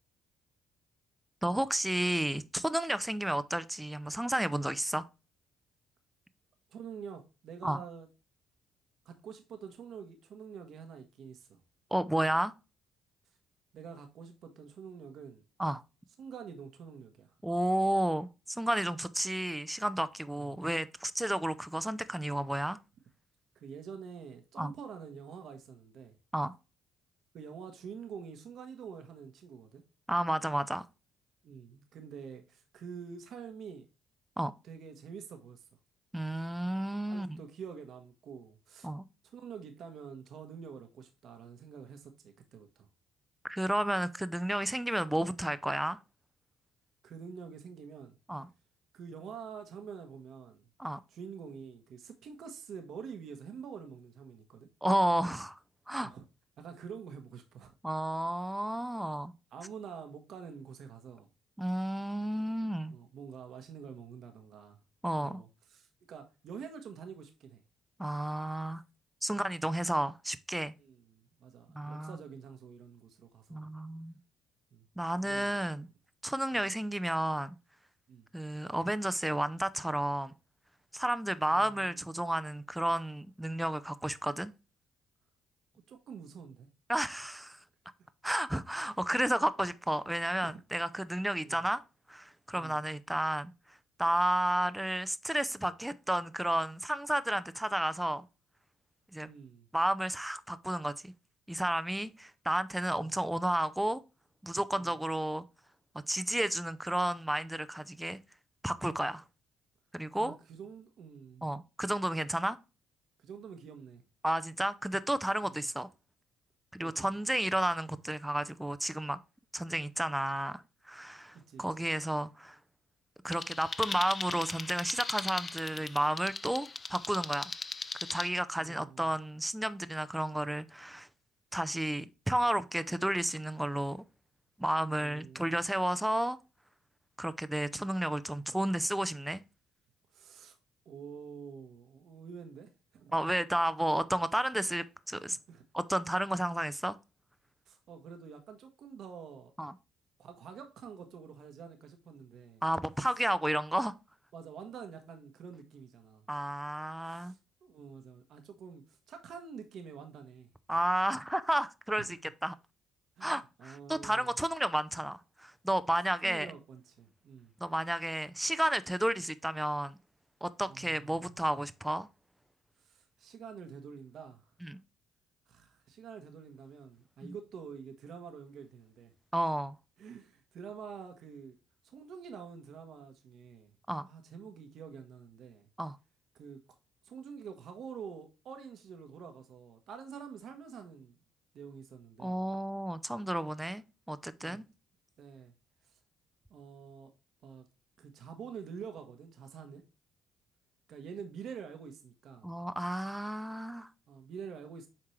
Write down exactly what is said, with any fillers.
너 혹시 초능력 생기면 어떨지 한번 상상해 본 적 있어? 초능력, 어, 내가 갖고 싶었던 초능력이, 초능력이 하나 있긴 있어. 어, 뭐야? 내가 갖고 싶었던 초능력은 어, 순간이동 초능력이야. 오, 순간이동 좋지. 시간도 아끼고. 어, 왜 구체적으로 그거 선택한 이유가 뭐야? 그 예전에 어, 점퍼라는 영화가 있었는데 어. 그 영화 주인공이 순간이동을 하는 친구거든. 아, 맞아, 맞아. 음, 근데 그 삶이 어, 되게 재밌어 보였어. 음, 아직도 기억에 남고 어. 초능력이 있다면 저 능력을 얻고 싶다라는 생각을 했었지, 그때부터. 그러면 그 능력이 생기면 뭐부터 할 거야? 그 능력이 생기면 어, 그 영화 장면을 보면 어, 주인공이 그 스핑커스 머리 위에서 햄버거를 먹는 장면이 있거든. 어, 어, 약간 그런 거 해보고 싶어. 어, 아무나 못 가는 곳에 가서 음, 어, 뭔가 맛있는 걸 먹는다던가. 어, 뭐, 그러니까 여행을 좀 다니고 싶긴 해. 아, 순간이동해서 쉽게. 음, 맞아. 아, 역사적인 장소 이런 곳으로 가서. 아. 음, 너는, 나는 초능력이 음, 생기면 음. 그 어벤져스의 완다처럼 사람들 마음을 아, 조종하는 그런 능력을 갖고 싶거든? 어, 조금 무서운데. 어, 그래서 갖고 싶어. 왜냐면 내가 그 능력이 음, 있잖아? 그러면 음, 나는 일단 나를 스트레스 받게 했던 그런 상사들한테 찾아가서 이제 음, 마음을 싹 바꾸는 거지. 이 사람이 나한테는 엄청 온화하고 음. 무조건적으로 어, 지지해주는 그런 마인드를 가지게 바꿀 거야. 아, 그리고, 그 정도, 음, 어, 그 정도면 괜찮아? 그 정도면 귀엽네. 아, 진짜? 근데 또 다른 것도 있어. 그리고 뭐, 전쟁이 일어나는 곳들 가가지고 지금 막 전쟁 있잖아. 있지, 있지. 거기에서 그렇게 나쁜 마음으로 전쟁을 시작한 사람들의 마음을 또 바꾸는 거야. 그 자기가 가진 어, 어떤 신념들이나 그런 거를 다시 평화롭게 되돌릴 수 있는 걸로 마음을 돌려 음, 세워서 그렇게 내 초능력을 좀 좋은 데 쓰고 싶네. 오, 의외인데? 어, 왜, 나 뭐 어떤 거 다른 데 쓸, 저, 어떤 다른 거 상상했어? 어, 그래도 약간 조금 더 어. 과, 과격한 것 쪽으로 가지 않을까 싶었는데, 아, 뭐 파괴하고 이런 거? 맞아, 완다는 약간 그런 느낌이잖아. 아, 어, 맞아. 아, 조금 착한 느낌의 완다네. 아, 그럴 수 있겠다. 또 다른 거 어, 초능력 많잖아. 너 만약에, 초능력 원치. 음, 너 만약에 시간을 되돌릴 수 있다면 어떻게, 음. 뭐부터 하고 싶어? 시간을 되돌린다. 응. 시간을 되돌린다면, 아, 이것도 이게 드라마로 연결되는데, 어, 드라마 그, 송중기 나오는 드라마 중에, 어, 아, 제목이 기억이 안 나는데, 어. 그, 거- 송중기가 과거로 어린 시절로 돌아가서 다른 사람을 살면서 하는 내용이 있었는데, 어, 처음 들어보네. 어, 어쨌든. 네, 어, 막 그 자본을 늘려가거든, 자산을. 그러니까 얘는 미래를 알고 있으니까, 어, 아, 어, 미래를 알고 있,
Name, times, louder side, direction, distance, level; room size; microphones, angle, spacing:
voice 1, 1.4-5.1 7.6-7.8 11.9-12.5 15.6-15.8 17.4-22.8 24.6-24.7 26.3-26.5 30.1-30.9 34.4-34.5 36.1-37.4 38.8-39.0 43.4-46.0 48.3-48.5 50.8-51.0 54.8-55.6 55.9-56.1 57.8-59.3 61.6-62.9 65.0-65.4 68.0-68.8 69.2-70.7 71.7-72.2 73.5-74.2 75.0-75.9 76.2-77.6 78.3-80.3 80.9-84.5 86.9-87.6 88.2-91.8 92.1-93.5 94.0-98.3 99.1-99.3 99.7-101.1 101.5-104.0 104.4-105.4 106.1-108.2 108.6-109.2 109.9-110.4 111.4-112.6 114.2-115.9 116.7-119.2 119.5-122.6 123.2-127.5 128.1-131.1 131.5-134.0 134.6-136.4 137.2-139.4 143.1-145.4 145.7-147.0 149.6-149.7 152.6-153.9 156.3-157.3 160.7-162.2 162.4-162.5 163.2-166.5 167.6-170.0 170.4-172.1 174.6-174.8 177.2-177.3 179.3-179.8 183.9-184.1 185.8-186.0 192.2-194.6 202.4-203.9, right 1 dB, 5° right, 0.6 m, -32 dB
voice 2, 6.7-8.1 9.0-11.6 13.7-15.4 16.2-17.3 20.3-20.6 23.5-26.2 27.3-29.8 31.4-33.9 34.6-35.7 37.1-38.9 39.2-42.9 47.0-48.1 48.9-50.7 51.1-54.7 56.0-56.2 56.6-57.7 59.0-59.1 59.5-61.3 62.9-64.8 65.2-67.6 70.8-73.6 74.7-74.8 75.2-75.6 76.5-76.6 78.1-78.3 81.5-82.1 85.9-86.7 90.4-90.6 91.4-91.6 92.5-92.8 99.2-99.7 103.0-103.1 104.7-104.9 110.1-111.5 113.2-114.0 115.4-115.6 116.8-117.1 121.5-121.9 128.6-129.1 134.9-135.6 140.1-140.6 140.8-143.2 145.1-145.6 147.6-149.5 150.2-152.6 154.3-156.2 157.1-160.5 162.0-162.2 163.2-164.3 166.2-167.5 170.7-171.3 172.8-174.5 175.5-179.1 180.0-181.6 181.8-183.7 184.0-185.7 186.3-186.6 187.0-191.2 191.5-192.4 194.4-194.7 195.2-195.5 195.9-196.0 196.5-197.1 197.4-197.6 198.0-199.8 200.9-202.5 204.1-204.9, right 6 dB, 65° right, 1.3 m, -47 dB
sound 1, 123.3-128.3, left 4 dB, 30° left, 0.6 m, -38 dB
7.3 x 4.4 x 3.2 m
supercardioid pair, 65°, 0 cm